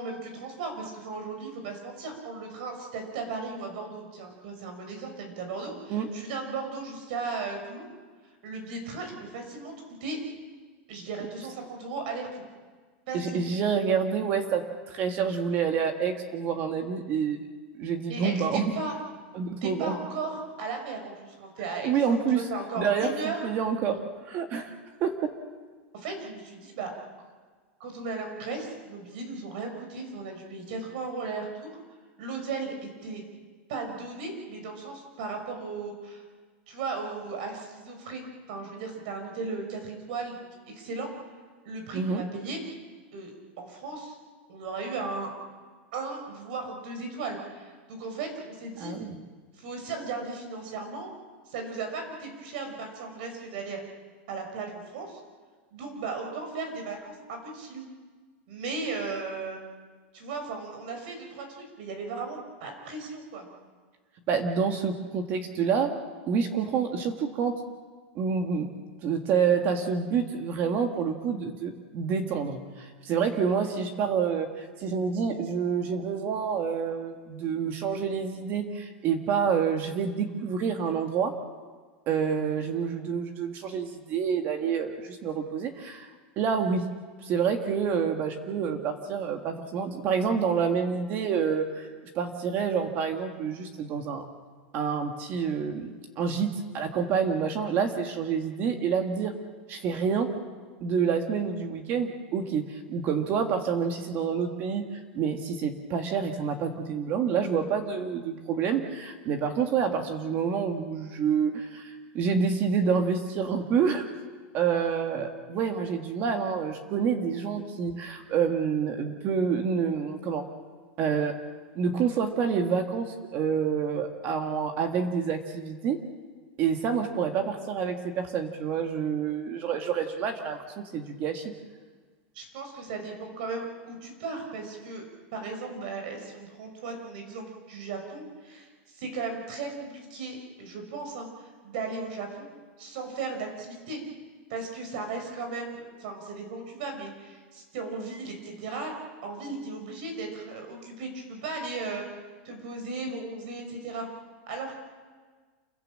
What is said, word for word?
Même que transport, parce qu'enfin aujourd'hui, il faut pas se mentir, prendre le train si tu habites à Paris ou à Bordeaux, tiens, toi, c'est un bon exemple, tu habites à Bordeaux. Mmh. Tu viens de Bordeaux jusqu'à, heu, Toulon, le billet de train, il peut facilement te coûter, je dirais deux cent cinquante euros aller-retour. J'ai Facile. j'ai regardé, ouais, ça coûte très cher. Je voulais aller à Aix pour voir un ami et j'ai dit: Et «Bon, Aix, bah, tu es pas un tu autre es pas moment». encore à la mer en plus, quand tu es à Aix, Oui, en tu vois? plus, Tu as encore derrière, une faut heure. payer encore. En fait, je me suis dit: «Bah, quand on est allés en Grèce, nos billets nous ont rien coûté, enfin, on a dû payer quatre-vingts euros l'aller-retour. L'hôtel était pas donné, mais dans le sens par rapport au tu vois, au à ce qu'ils offraient, enfin, je veux dire, c'était un hôtel, heu, quatre étoiles, donc excellent. Le prix Mmh qu'on a mh. payé, heu, en France, on aurait eu un un voire deux étoiles. Donc en fait, on s'est Ah dit: oui. «Faut aussi regarder financièrement». Ça nous a pas coûté plus cher de partir en Grèce que d'aller à la plage en France. Donc bah, autant faire des vacances un peu chill. Mais heu, tu vois, enfin, on on a fait deux trois trucs, mais il y avait vraiment pas de pression, quoi. Bah, dans ce contexte-là, oui, je comprends, surtout quand, mmh mh, tu as tu as ce but vraiment pour le coup de te détendre. C'est vrai que moi, si je pars, heu, si je me dis: «Je j'ai besoin, heu, de me changer les idées et pas, heu, je vais découvrir un endroit», heu, je me je de de me changer les idées et d'aller, heu, juste me reposer. Là, oui, c'est vrai que, heu, bah, je peux, heu, partir, heu, pas forcément par exemple, dans la même idée, heu, je partirais genre, par exemple, juste dans un un petit, heu, un gîte à la campagne ou machin. Là, c'est changer les idées et là, me dire: «Je fais rien de la semaine ou du week-end», OK. Ou comme toi, partir même si c'est dans un autre pays, mais si c'est pas cher et que ça m'a pas coûté une blinde, là, je vois pas de de problème. Mais par contre, ouais, à partir du moment où je j'ai décidé d'investir un peu, heu, ouais, moi, j'ai du mal, hein. Je connais des gens qui, hem, peu ne comment? Heu, ne conçoivent pas les vacances, heu, en avec des activités et ça, moi, je pourrais pas partir avec ces personnes, tu vois? Je j'aurais j'aurais du mal, j'aurais l'impression que c'est du gâchis. Je pense que ça dépend quand même où tu pars parce que, par exemple, bah, si on prend toi ton exemple du Japon, c'est quand même très compliqué, je pense, hein, d'aller au Japon sans faire d'activité. Parce que ça reste quand même, enfin, ça dépend où tu vas, mais si tu es en ville, et cetera, en ville, tu es obligé d'être euh, occupé. Tu peux pas aller euh, te poser, bronzer, et cetera. Alors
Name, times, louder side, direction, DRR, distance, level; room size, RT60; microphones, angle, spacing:
voice 1, 0.0-7.9 8.4-9.7 10.0-10.2 10.9-12.4 13.1-13.4 18.1-18.9 19.6-23.5 25.9-26.9 27.8-31.8 32.2-33.2 33.7-36.2 36.7-38.2 38.5-41.1 41.6-42.6 43.1-44.2 44.5-45.3 45.9-48.9 49.6-51.1 51.5-53.8 54.3-55.2 55.7-57.8 58.5-59.6 60.1-63.4 132.3-142.5 142.8-144.0 144.5-148.9 149.2-152.0 152.4-154.1 154.5-154.8, right 4 dB, 55° right, 4 dB, 5.8 m, -36 dB
voice 2, 13.1-17.5 17.8-18.7 19.3-19.9 21.8-22.4 22.8-25.3 41.9-42.2 48.8-49.2 64.3-65.9 66.3-67.6 68.1-68.7 69.0-81.3 82.1-86.1 86.3-86.8 87.2-94.2 94.7-99.3 99.7-100.3 100.8-104.8 105.1-114.1 114.5-120.4 121.0-121.4 121.7-126.0 126.6-131.5, right 6 dB, 30° right, 5 dB, 1.7 m, -28 dB
28.5 x 16.0 x 7.6 m, 1.5 s
supercardioid pair, 170°, 6 cm